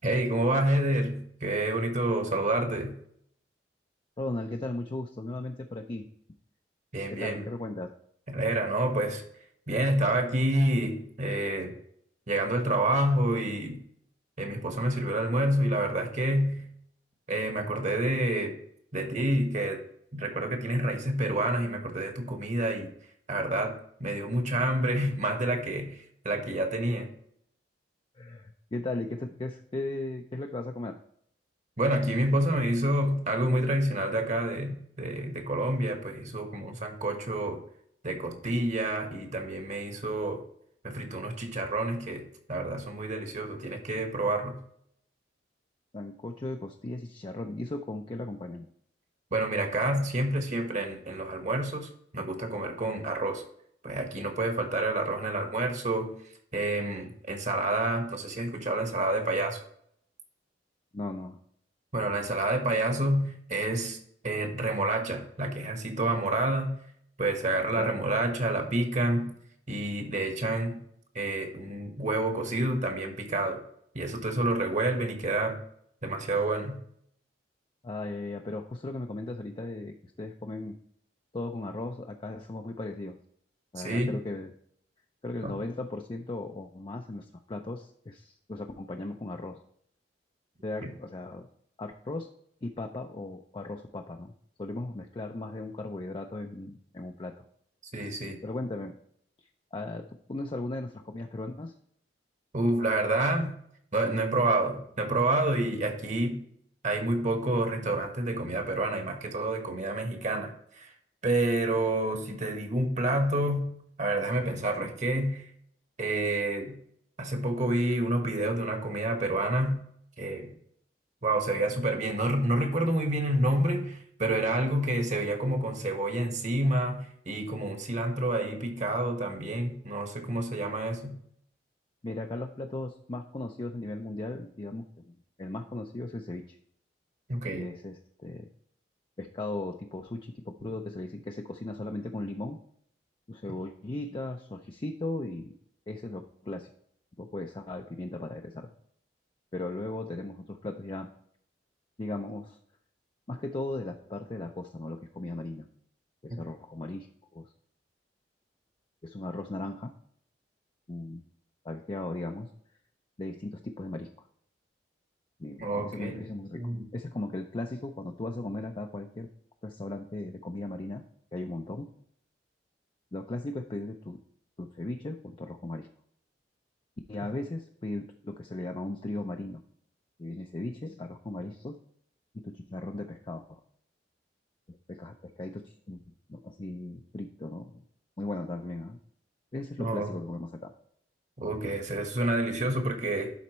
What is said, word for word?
Hey, ¿cómo vas, Eder? Qué bonito saludarte. Ronald, ¿qué tal? Mucho gusto. Nuevamente por aquí. Bien, ¿Qué tal? ¿Qué me bien. cuentas? Me alegra, ¿no? Pues bien, estaba aquí eh, llegando al trabajo y eh, mi esposa me sirvió el almuerzo y la verdad es que eh, me acordé de, de ti, que recuerdo que tienes raíces peruanas y me acordé de tu comida y la verdad me dio mucha hambre, más de la que, de la que ya tenía. ¿Qué tal? ¿Y qué, te- qué es, qué, qué es lo que vas a comer? Bueno, aquí mi esposa me hizo algo muy tradicional de acá, de, de, de Colombia, pues hizo como un sancocho de costilla y también me hizo, me fritó unos chicharrones que la verdad son muy deliciosos, tienes que probarlos. Sancocho de costillas y chicharrón. ¿Y eso con qué lo acompañan? Bueno, mira, acá siempre, siempre en, en los almuerzos nos gusta comer con arroz. Pues aquí no puede faltar el arroz en el almuerzo, em, ensalada, no sé si has escuchado la ensalada de payaso. No, no. Bueno, la ensalada de payaso es eh, remolacha, la que es así toda morada. Pues se agarra la Ya. remolacha, la pican y le echan eh, un huevo cocido también picado. Y eso todo eso lo revuelven y queda demasiado bueno. Ah, ya, ya, pero justo lo que me comentas ahorita de que ustedes comen todo con arroz, acá somos muy parecidos. La verdad, creo Sí. que, creo que el ¿No? noventa por ciento o más en nuestros platos es, los acompañamos con arroz. Sea, o sea, arroz y papa o arroz o papa, ¿no? Solemos mezclar más de un carbohidrato en, en un plato. Sí, Pero sí. cuéntame, ah, ¿tú conoces alguna de nuestras comidas peruanas? Uf, la verdad, no, no he probado. No he probado y aquí hay muy pocos restaurantes de comida peruana y más que todo de comida mexicana. Pero si te digo un plato, a ver, déjame pensarlo. Es que eh, hace poco vi unos videos de una comida peruana que, wow, se veía súper bien. No, no recuerdo muy bien el nombre, pero era algo que se veía como con cebolla encima y como un cilantro ahí picado también. No sé cómo se llama eso. Mira, acá los platos más conocidos a nivel mundial, digamos, que el más conocido es el ceviche, Ok, que es este pescado tipo sushi, tipo crudo, que se le dice que se cocina solamente con limón, su cebollita, su ajicito y ese es lo clásico. Un poco de sal, pimienta para aderezar. Pero luego tenemos otros platos ya, digamos, más que todo de la parte de la costa, ¿no? Lo que es comida marina. Es arroz con mariscos, es un arroz naranja, un salteado, digamos, de distintos tipos de mariscos. Y ok. ese, muy- ese es muy rico. Ese es como que el clásico cuando tú vas a comer acá a cualquier restaurante de comida marina, que hay un montón. Lo clásico es pedir tu, tu ceviche con tu arroz con marisco. Y a veces pedir lo que se le llama un trío marino, que viene ceviche, arroz con mariscos y tu chicharrón de pescado. Pesca- pescadito chi- no, así frito, ¿no? Muy bueno también, ¿ah? Ese es lo clásico que No. comemos acá. Ok, se- eso suena delicioso porque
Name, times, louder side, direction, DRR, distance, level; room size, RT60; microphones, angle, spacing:
voice 1, 0.0-3.0 6.9-7.4 8.3-9.2 9.7-11.8 12.3-13.9 14.4-16.7 17.3-18.6 18.9-19.8 20.1-22.9 23.3-27.1 31.8-37.6 38.0-40.4 40.8-44.6 49.3-51.9 52.1-53.4 53.8-56.1 56.5-59.6 61.9-64.0 64.2-66.8 67.2-69.3 69.7-70.8 71.1-73.6 73.9-75.6 76.0-76.8 83.8-84.2 85.4-85.6 90.8-90.9 97.9-98.4 102.5-103.6 103.9-106.5 106.8-110.9 111.2-115.4 116.0-116.8 117.2-119.8 120.2-120.6 121.2-131.2 137.3-137.7 165.6-166.2 166.6-166.9 189.8-190.1 191.4-193.3, right 1 dB, 40° right, 5 dB, 1.3 m, -28 dB
voice 2, 4.2-6.1 7.1-7.9 28.2-31.0 45.9-48.7 60.9-61.4 67.8-68.0 77.8-80.8 81.3-83.2 83.7-84.5 85.2-89.6 90.6-91.5 91.8-92.3 92.6-94.3 94.6-97.4 98.4-99.0 99.7-101.7 132.0-135.1 135.4-136.6 137.5-138.5 139.2-142.6 143.3-145.5 145.9-146.7 147.2-148.7 149.5-151.1 152.0-152.6 153.3-155.7 156.2-157.1 157.3-157.5 159.0-159.9 160.9-161.2 161.6-162.5 163.2-164.1 165.4-166.6 166.9-169.3 169.6-171.0 171.3-171.9 173.1-174.2 174.6-175.9 177.1-179.6 180.2-181.8 182.3-183.6 184.7-186.0 186.3-187.7 188.2-189.0 189.5-190.7, left 2 dB, 30° left, 4 dB, 0.5 m, -37 dB
11.0 x 4.2 x 3.1 m, 0.67 s
head